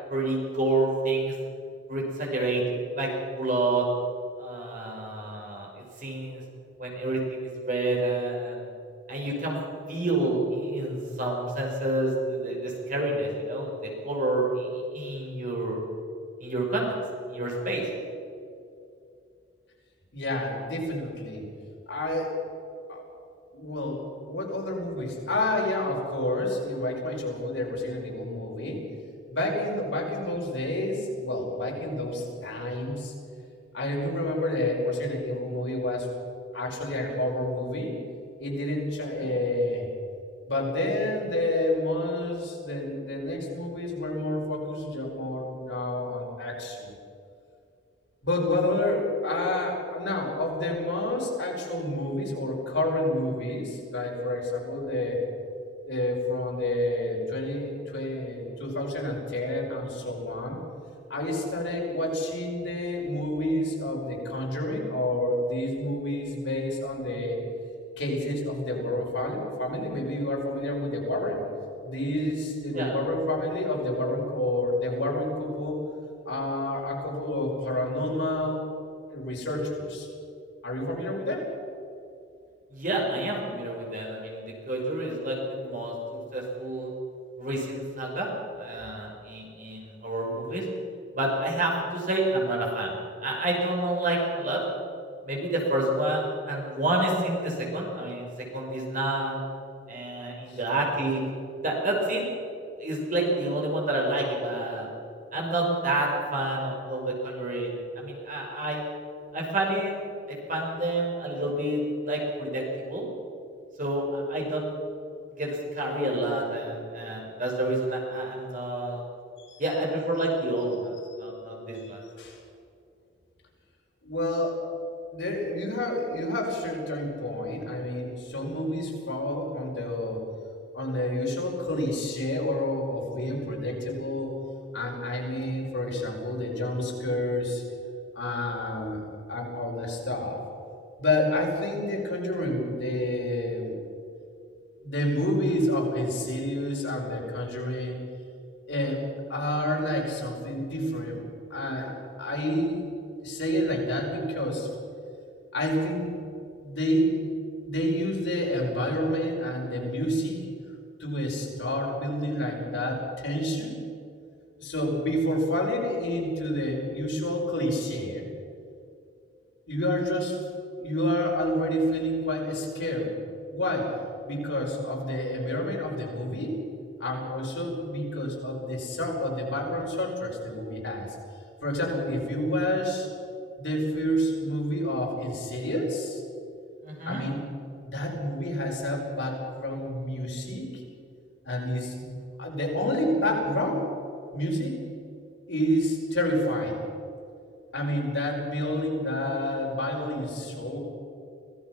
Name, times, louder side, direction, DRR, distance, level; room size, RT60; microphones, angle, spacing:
voice 1, 0.1-1.3 1.9-2.6 2.9-3.1 3.4-3.9 4.4-5.7 6.0-6.4 6.8-8.6 9.1-9.6 9.9-15.8 16.4-16.9 17.3-17.8 72.7-73.0 82.7-86.9 87.4-88.3 88.6-90.6 91.1-94.6 95.2-99.4 99.9-101.2 101.6-102.3 102.8-104.9 105.3-108.9 109.3-110.0 110.3-113.1 113.8-114.9 115.4-119.0 119.6-122.0 186.8-187.3, right 1 dB, 45° right, -1 dB, 5.7 m, -29 dB
voice 2, 20.1-21.5 21.9-22.3 22.9-23.0 23.5-28.8 29.3-33.1 33.7-36.1 36.5-37.9 38.4-39.8 40.5-46.9 48.2-55.2 55.9-60.6 61.1-67.4 68.0-71.4 71.8-75.8 76.3-78.6 79.1-80.1 80.6-81.4 100.5-100.6 119.4-119.6 121.8-121.9 122.2-122.4 124.0-124.6 125.1-130.2 130.7-134.3 134.7-137.6 138.1-140.4 141.0-143.8 144.8-147.9 148.7-149.0 149.3-151.2 151.5-151.9 152.2-152.9 153.2-154.7 155.5-156.2 156.6-157.2 157.6-160.4 161.0-163.9 164.6-168.3 169.7-170.4 170.8-173.1 173.4-173.9 174.3-176.5 177.0-181.1 181.6-183.1 183.6-186.2 187.0-187.4 187.8-190.8 191.4-193.9 194.3-194.7 195.5-196.8 197.7-200.8, left 1 dB, 80° left, -1 dB, 5.2 m, -29 dB
25.0 x 17.5 x 6.0 m, 2.5 s
head